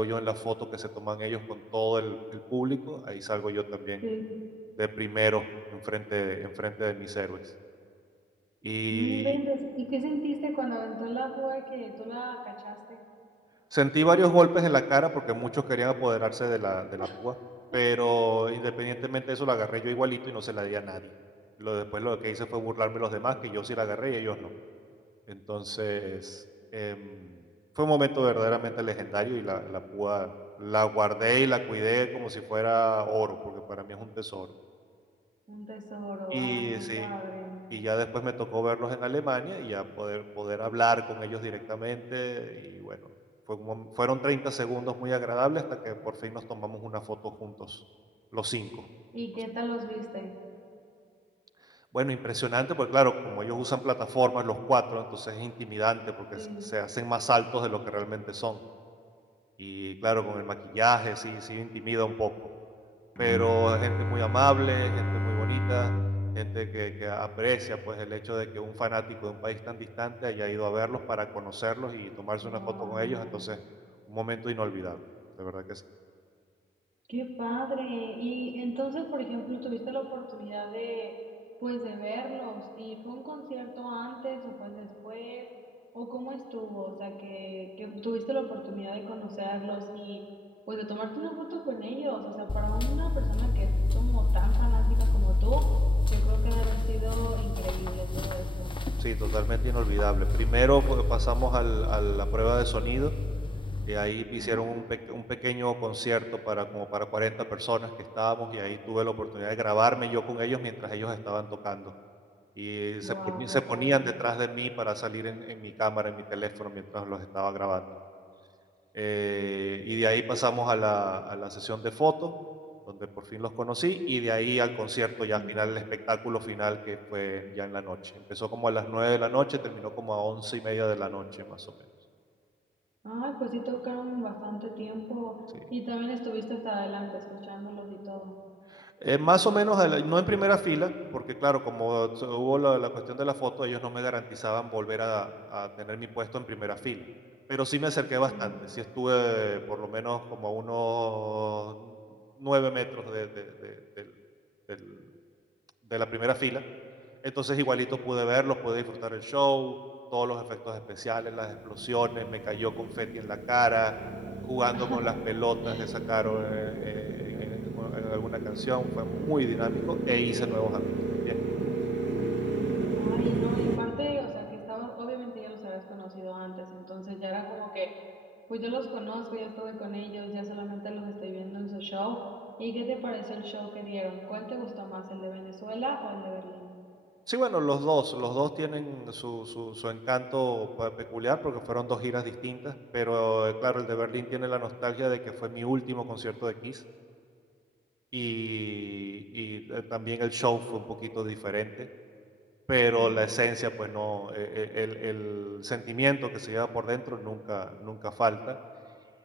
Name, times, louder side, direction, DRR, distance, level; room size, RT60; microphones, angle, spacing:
voice 1, 0.0-4.0 4.8-5.4 5.7-7.4 8.6-9.4 13.7-17.3 17.7-21.1 21.6-24.5 25.3-26.4 26.7-27.4 27.8-30.3 30.6-34.5 36.3-37.1 37.7-43.0 43.5-47.8 48.3-48.9 51.9-58.6 59.6-62.3 63.2-65.9 66.4-73.6 74.1-75.0 75.4-75.8 99.0-103.1 103.9-111.9 112.6-117.9 118.9-122.3 122.9-123.0 123.2-131.7 138.7-147.0 147.5-152.0 152.4-154.1 154.7-155.0 155.9-156.6 157.2-159.8 160.1-163.9 164.4-171.0 171.2-171.3 187.3-196.8 198.1-201.9 202.7-208.6, right 2 dB, 20° right, 11 dB, 1.1 m, -29 dB
voice 2, 8.9-13.0 17.0-17.2 23.2-23.3 35.5-37.6 49.1-50.3 56.4-56.6 72.4-73.3 77.1-81.1 81.6-85.5 85.9-90.2 90.7-95.6 96.1-98.7 104.4-104.7 113.0-114.1 125.3-125.5 133.0-135.4 135.7-138.3 148.3-148.6 164.7-165.1 165.6-165.8 166.2-166.6 173.0-177.9 178.5-182.2 182.6-186.7 203.0-203.2, right 1 dB, 45° right, 0 dB, 3.5 m, -35 dB
Bowed string instrument, 63.2-68.9, left 1 dB, 10° left, 1.6 m, -31 dB
Walking office floor, 92.5-104.1, left 2 dB, 25° left, 0.8 m, -26 dB
Motorcycle, 161.1-173.8, right 3 dB, 75° right, 2.2 m, -33 dB
28.0 x 13.5 x 9.7 m, 2.4 s
wide cardioid pair, 90°, 19 cm